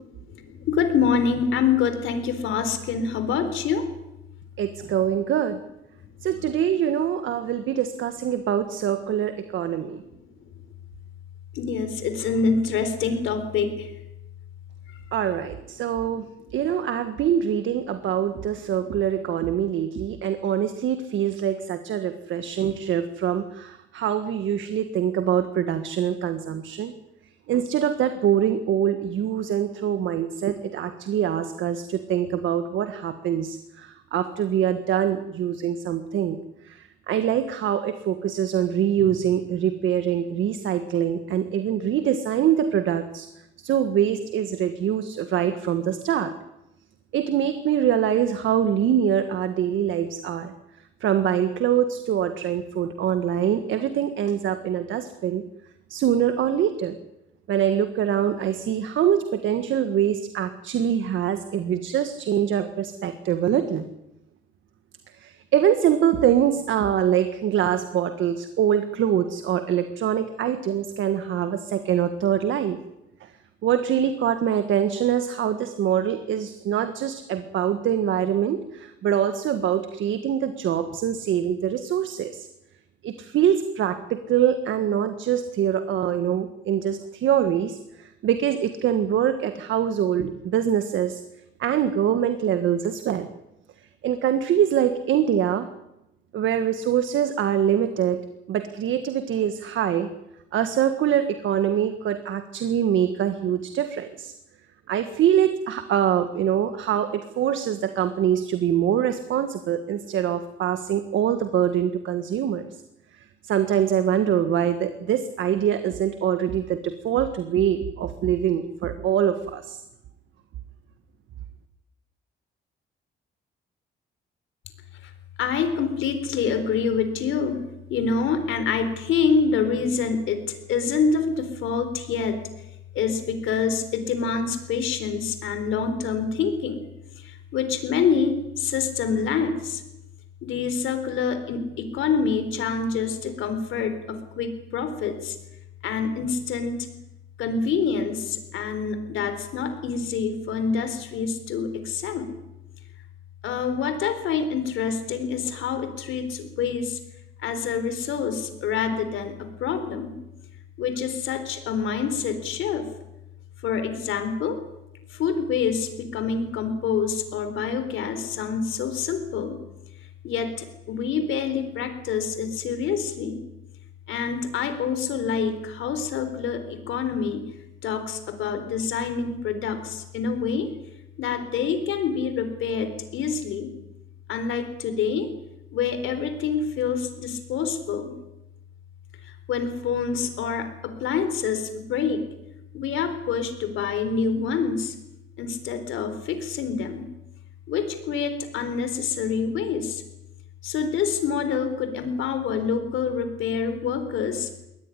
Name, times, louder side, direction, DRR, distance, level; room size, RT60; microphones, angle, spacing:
voice 1, 0.3-3.9 6.4-6.5 11.5-13.9 125.4-127.6 127.9-132.4 132.9-136.8 137.2-139.8 140.4-145.4 145.8-146.9 147.4-152.3 153.4-157.0 157.4-160.1 160.8-162.9 163.6-164.6 165.2-169.6 170.2-173.4 174.1-177.4 177.8-180.7 181.2-183.7 184.3-185.3 185.7-188.1 189.5-192.2 192.7-194.9 195.4-197.1 197.7-200.0 200.6-204.5, left 6 dB, 80° left, 9 dB, 4.1 m, -26 dB
voice 2, 4.6-5.6 6.2-10.0 15.1-16.2 16.5-26.9 27.5-36.4 36.7-43.3 43.6-46.3 47.1-50.5 51.0-55.4 55.9-56.9 57.5-63.8 65.2-72.8 73.2-73.3 73.6-82.5 83.0-91.2 91.6-93.3 94.0-95.7 96.3-98.2 98.5-100.1 100.5-104.3 104.9-112.7 113.4-119.8, right 9 dB, 75° right, 9 dB, 1.7 m, -24 dB
22.0 x 18.0 x 10.0 m, 0.89 s
cardioid pair, 90°, 20 cm